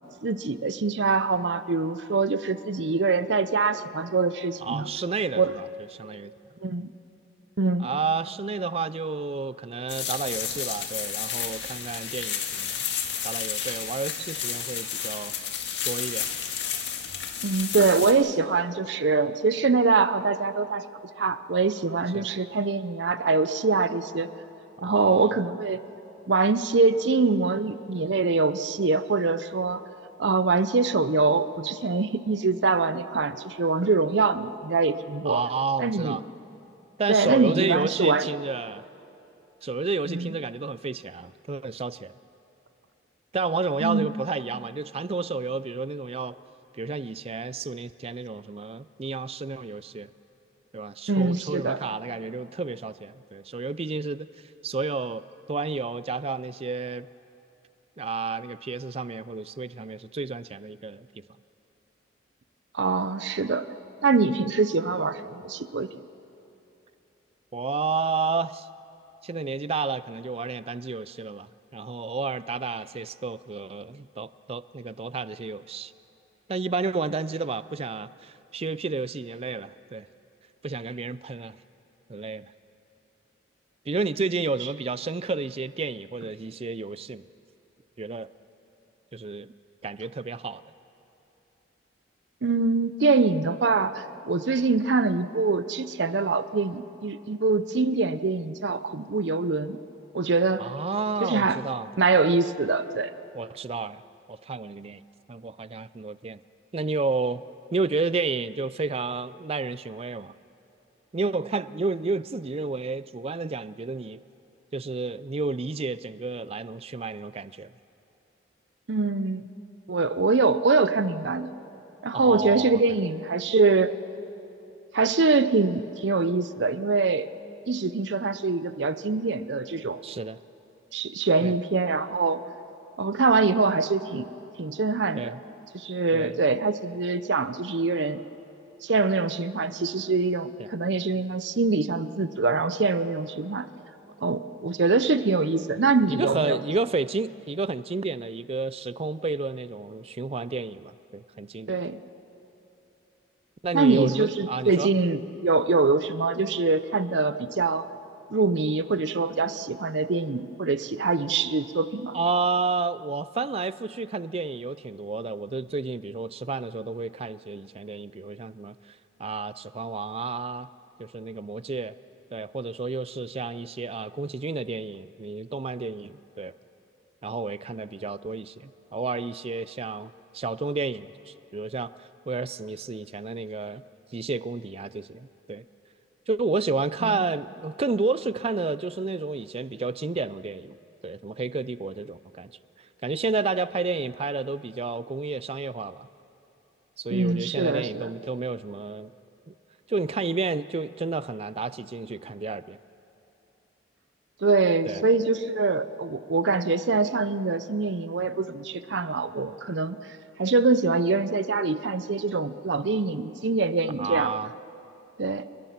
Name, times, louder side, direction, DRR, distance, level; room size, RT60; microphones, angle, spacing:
voice 1, 0.2-4.9 5.3-5.6 6.6-6.9 7.6-7.9 17.4-20.8 21.2-24.3 24.8-25.8 26.3-29.8 30.2-35.4 35.8-36.2 37.1-38.3 40.1-40.3 43.8-44.1 51.1-51.8 62.7-63.7 64.0-66.0 92.4-99.8 100.1-100.7 101.2-101.6 102.0-103.1 118.9-119.4 119.9-121.5 122.0-123.9 124.9-127.3 127.7-130.0 130.9-132.4 133.0-134.3 134.6-135.4 135.7-138.2 138.8-143.7 144.2-146.6 151.7-152.0 153.7-157.9 158.3-162.2 187.0-187.2 197.1-198.1 204.4-210.0 210.4-214.3 215.2-215.5, right 4 dB, 75° right, 14 dB, 0.7 m, -24 dB
voice 2, 4.6-5.7 6.0-6.3 7.8-12.8 13.2-15.3 15.9-16.3 22.1-22.3 24.8-25.4 35.3-36.2 37.0-38.8 39.6-42.1 43.3-46.4 46.7-50.1 50.7-54.3 54.6-57.1 58.0-61.1 67.5-68.7 69.2-75.9 76.5-80.1 80.6-81.6 82.1-82.5 83.9-87.2 88.0-88.3 89.1-89.5 89.8-90.6 100.6-101.9 103.3-104.0 104.3-105.0 105.3-106.4 106.7-107.4 107.7-110.3 111.1-114.2 114.7-117.7 122.1-122.8 130.0-130.4 131.4-131.5 135.1-135.4 136.1-136.4 140.6-140.7 146.1-151.8 153.6-154.9 162.1-170.7 171.0-171.9 172.3-176.5 177.2-183.8 184.1-185.6 186.3-190.8 191.0-192.5 192.8-196.1 197.0-199.1 199.5-199.6 199.9-202.8 204.9-205.0 214.0-214.5, right 4 dB, 30° right, 16 dB, 0.4 m, -31 dB
sound 1, 9.9-18.1, left 8 dB, 70° left, 2.0 m, -31 dB
29.0 x 20.5 x 5.9 m, 2.9 s
head